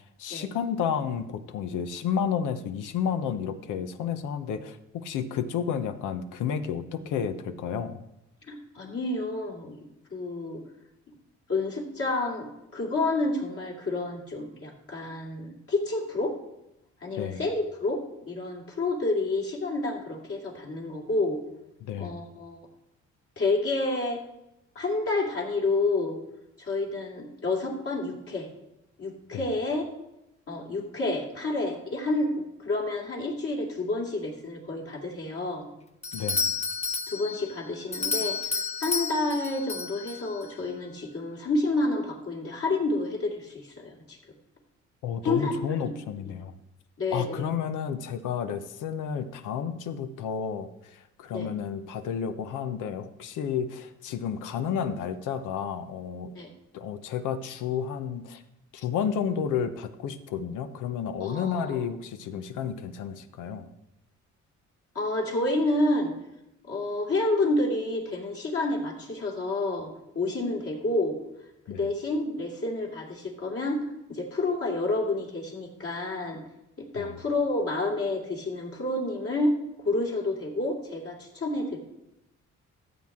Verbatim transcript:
네. 시간당 보통 이제 십만 원에서 이십만 원 이렇게 선에서 하는데 혹시 그쪽은 약간 금액이 어떻게 될까요? 아니에요. 그 연습장 그거는 정말 그런 좀 약간 티칭 프로? 아니면 네, 세미 프로? 이런 프로들이 시간당 그렇게 해서 받는 거고, 네, 어, 되게 한 달 단위로 저희는 여섯 번 육 회, 네. 육 회에, 어, 육 회, 팔 회, 한, 그러면 한 일주일에 두 번씩 레슨을 거의 받으세요. 네. 두 번씩 받으시는데, 한 달 정도 해서 저희는 지금 삼십만 원 받고 있는데 할인도 해드릴 수 있어요, 지금. 어, 너무 좋은 행사니까요. 옵션이네요. 아, 네네. 그러면은 제가 레슨을 다음 주부터 네. 그러면은 받으려고 하는데 혹시 지금 가능한 날짜가 어, 네. 어 제가 주 한 두 번 정도를 받고 싶거든요. 그러면 어느 날이 어, 혹시 지금 시간이 괜찮으실까요? 어, 저희는, 어, 회원분들이 되는 시간에 맞추셔서 오시면 되고, 그 네, 대신 레슨을 받으실 거면, 이제 프로가 여러분이 계시니까, 일단 네. 프로 마음에 드시는 프로님을 고르셔도 되고, 제가 추천해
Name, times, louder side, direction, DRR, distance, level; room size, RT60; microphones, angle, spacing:
voice 1, 0.2-8.0 17.2-17.4 21.8-22.2 29.3-29.4 36.1-36.5 45.0-46.5 47.1-56.3 56.7-58.4 58.7-63.7 71.7-71.8 77.0-77.2, left 7 dB, 85° left, 10 dB, 0.9 m, -31 dB
voice 2, 8.5-9.8 10.1-10.6 11.5-16.3 17.0-21.4 22.0-22.6 23.4-24.2 24.7-26.2 26.6-28.5 29.0-29.9 30.5-32.3 32.6-35.7 37.1-44.2 45.2-45.5 45.8-45.9 47.0-47.5 51.3-51.5 56.3-56.5 61.2-61.8 64.9-66.1 66.6-69.9 70.1-71.2 71.7-76.4 76.8-79.5 79.8-81.8, left 2 dB, 50° left, -1 dB, 2.9 m, -29 dB
Doorbell, 36.0-40.5, left 4 dB, 20° left, 0.7 m, -31 dB
13.5 x 7.8 x 3.7 m, 0.89 s
cardioid pair, 90°, 30 cm